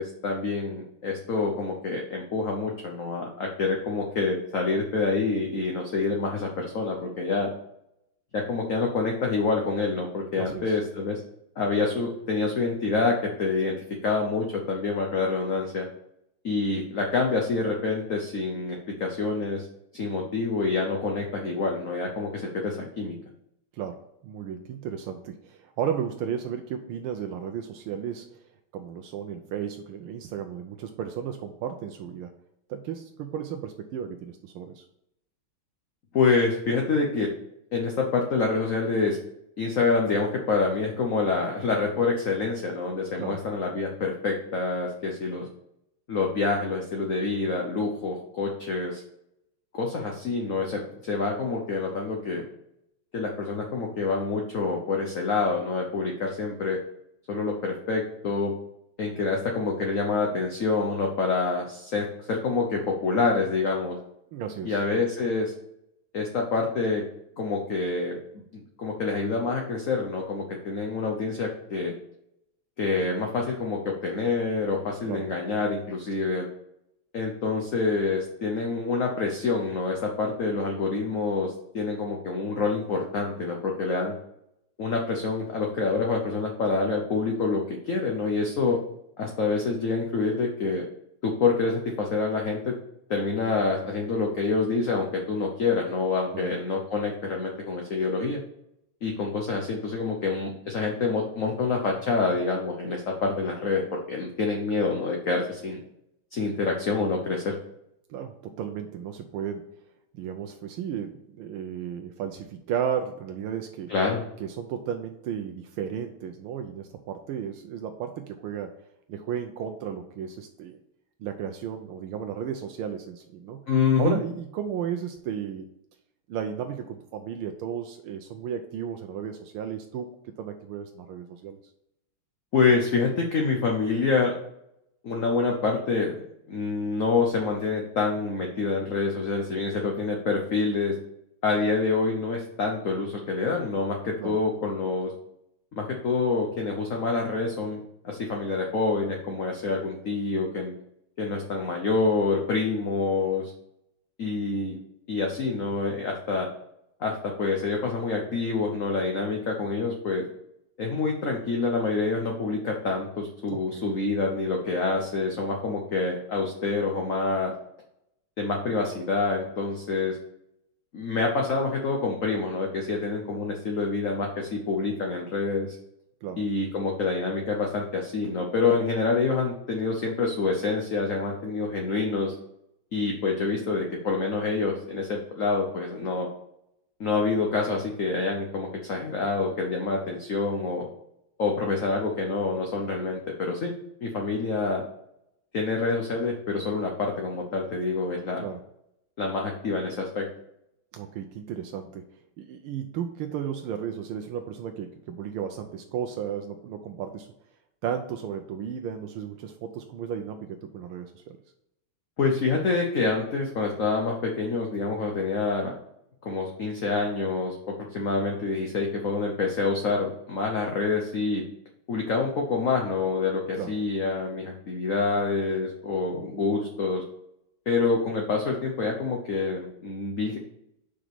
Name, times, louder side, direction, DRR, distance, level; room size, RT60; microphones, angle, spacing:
voice 1, 0.0-7.5 8.3-11.2 11.6-13.7 14.0-15.8 16.4-19.7 19.9-23.2 36.1-37.3 37.7-39.2 39.6-45.5 46.1-49.0 49.7-52.4 53.1-56.8 57.3-58.5 59.0-64.0 64.6-65.5 66.1-67.0 67.4-68.2 68.8-71.9 72.8-76.5 77.1-84.1 84.8-88.8 89.2-90.9 91.2-92.7 93.1-98.4 99.0-105.8 106.3-107.5 113.9-114.2 123.7-124.2 132.5-134.3 135.0-136.1 136.5-140.9 141.4-145.1 145.8-150.7 151.2-153.5 154.2-154.8 155.1-156.5 157.0-160.2 160.8-167.5 168.4-170.2 170.9-175.8 176.4-182.3 182.9-186.3 187.0-190.8 191.4-193.7 194.0-194.8 195.5-198.4 199.2-200.3 212.2-215.7 216.2-221.4 221.9-227.0 227.7-230.4, left 4 dB, 55° left, 1 dB, 0.9 m, -27 dB
voice 2, 10.4-10.8 23.7-28.3 28.7-32.3 32.7-34.8 43.2-43.4 64.3-64.8 75.0-75.3 96.3-96.5 108.1-109.7 110.1-113.9 114.4-118.7 119.1-120.8 121.2-123.6 124.0-125.7 126.3-131.6 144.2-144.4 163.5-164.0 176.2-176.4 198.4-198.6 200.9-207.3 207.8-211.4 223.6-223.8, right 8 dB, 85° right, 5 dB, 1.5 m, -34 dB
5.1 x 4.9 x 6.0 m, 0.78 s
omnidirectional pair, 2.4 m